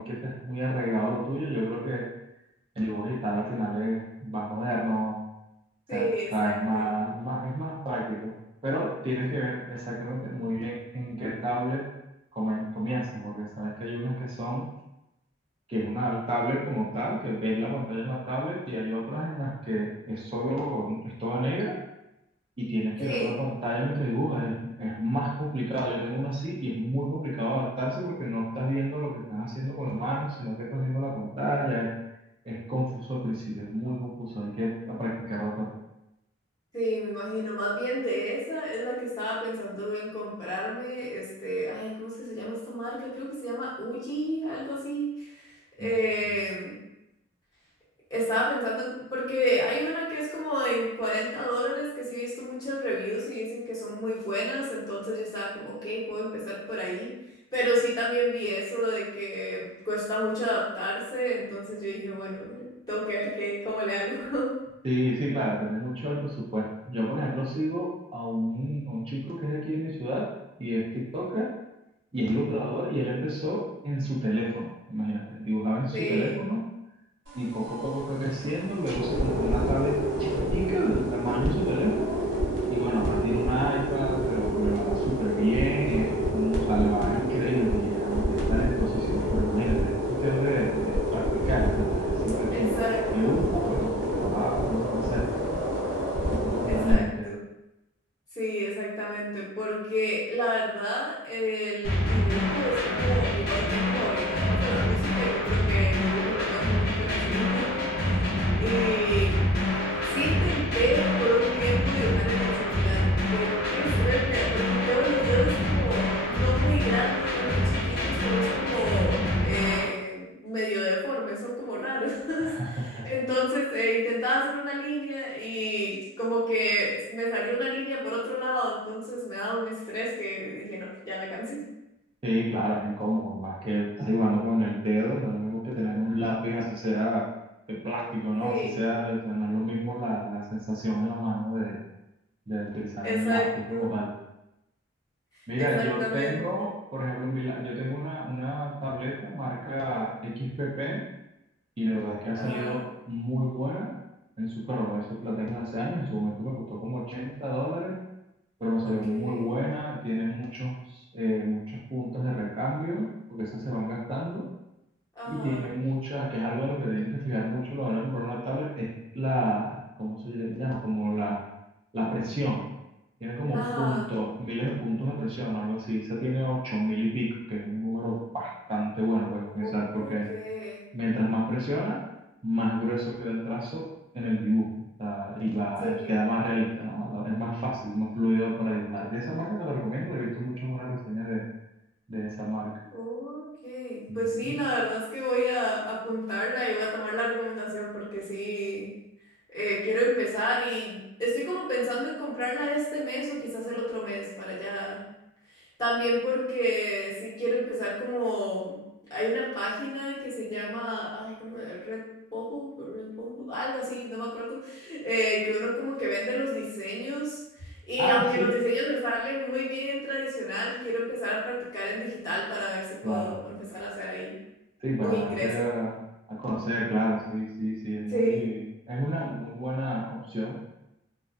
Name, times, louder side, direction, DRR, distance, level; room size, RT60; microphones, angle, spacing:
voice 1, 0.0-2.1 2.8-5.2 5.9-8.3 8.6-11.8 12.3-14.7 15.7-21.8 22.6-31.9 32.4-35.7 45.8-45.9 64.8-70.3 70.6-71.5 72.1-76.6 77.3-82.2 82.7-92.7 93.1-95.4 96.3-97.3 122.4-123.1 132.2-137.2 137.7-141.8 142.5-144.1 145.5-151.0 151.8-154.0 154.4-158.0 158.6-164.5 165.3-171.4 171.9-172.6 173.2-180.3 180.9-182.0 182.4-183.9 184.1-184.7 185.0-191.4 192.1-192.7 194.1-194.6 218.0-218.5 223.0-223.4 224.8-226.0 226.3-228.6 228.9-230.6, equal, 30° right, -4 dB, 0.4 m, -30 dB
voice 2, 5.9-6.9 23.0-23.3 36.7-45.4 45.8-46.8 48.1-57.1 57.5-64.5 75.9-76.4 92.5-93.4 96.7-97.4 98.4-109.5 110.1-131.6 138.4-138.8 143.0-143.9 145.6-146.6 152.3-152.8 158.8-159.5 165.2-165.7 173.5-174.1 179.4-180.8 185.8-186.1 192.9-198.9 199.5-205.0 205.8-208.8 209.1-212.0 212.3-224.3 225.0-225.5 228.1-228.4, equal, 20° left, -8 dB, 0.9 m, -30 dB
sound 1, 77.3-96.9, right 1 dB, 70° right, 0.6 m, -28 dB
sound 2, 101.8-119.8, left 1 dB, 55° left, 0.6 m, -26 dB
2.4 x 2.1 x 2.5 m, 0.88 s
head